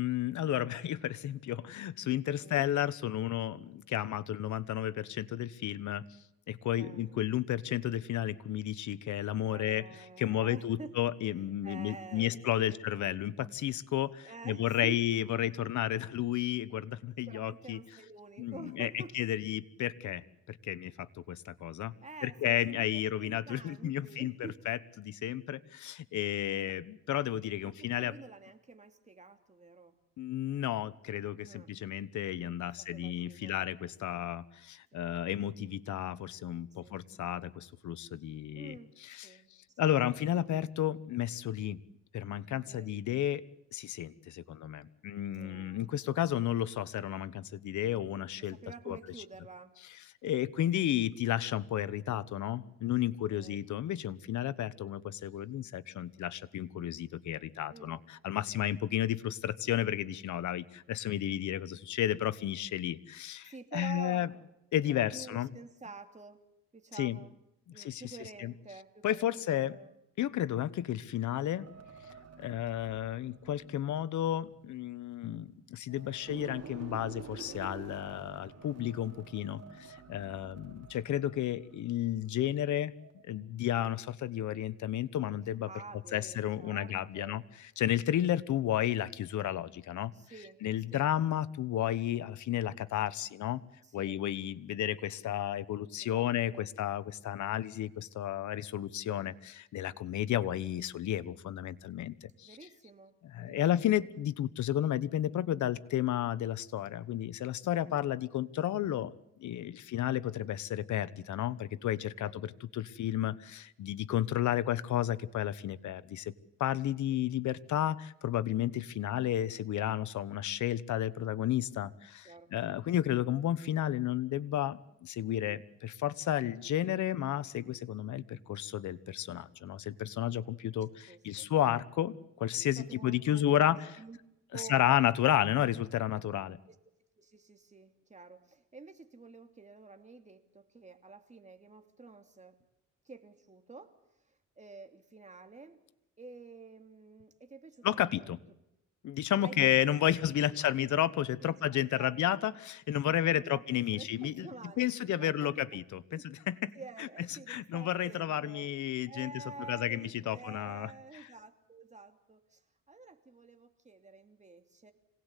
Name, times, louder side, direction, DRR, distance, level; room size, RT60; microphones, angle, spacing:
voice 1, 0.0-6.0 6.5-9.8 10.2-17.8 18.4-21.9 22.2-24.3 24.7-28.1 30.2-38.7 39.0-39.3 39.8-41.8 42.1-43.4 43.7-48.6 48.9-49.0 50.2-64.3 64.7-65.5 66.9-67.2 67.8-68.1 68.4-68.5 69.0-69.8 70.2-71.7 72.4-82.9 83.3-85.7 86.1-90.1 90.6-93.6 93.9-102.6 103.3-109.1 109.4-116.3 116.6-133.9 134.5-136.6 147.8-148.4 149.0-154.5 154.8-156.7 157.0-159.4 159.7-161.3, left 12 dB, 70° left, 16 dB, 1.2 m, -32 dB
voice 2, 2.4-2.7 6.8-7.2 9.4-10.9 11.4-12.8 14.2-15.0 17.3-19.1 22.0-24.6 27.6-30.0 31.5-31.7 32.5-33.5 34.9-35.1 36.8-37.0 38.5-38.9 39.2-39.5 39.8-40.0 42.6-42.9 45.3-46.5 48.4-49.7 53.3-53.6 57.7-58.0 58.5-58.7 63.4-64.3 64.8-66.4 66.7-67.3 67.7-70.0 72.4-72.6 75.3-75.4 85.6-87.4 90.1-90.6 90.9-91.1 93.8-94.2 96.0-96.7 102.4-103.9 107.9-108.1 112.2-112.4 117.1-117.3 122.2-122.5 131.1-131.5 132.8-134.2 134.5-135.0 136.7-136.8 137.2-142.6 143.0-143.9 144.3-145.8 146.2-148.3 149.4-150.1 150.5-150.6 151.4-152.2 153.0-155.8 156.1-156.3 156.8-158.7 159.1-162.6 162.9-164.9, right 3 dB, 25° right, 6 dB, 2.9 m, -50 dB
sound 1, 71.5-75.5 75.9-82.6 83.0-83.2, right 7 dB, 55° right, 3.8 m, -50 dB
26.5 x 18.5 x 8.4 m, 0.86 s
cardioid pair, 90°, 30 cm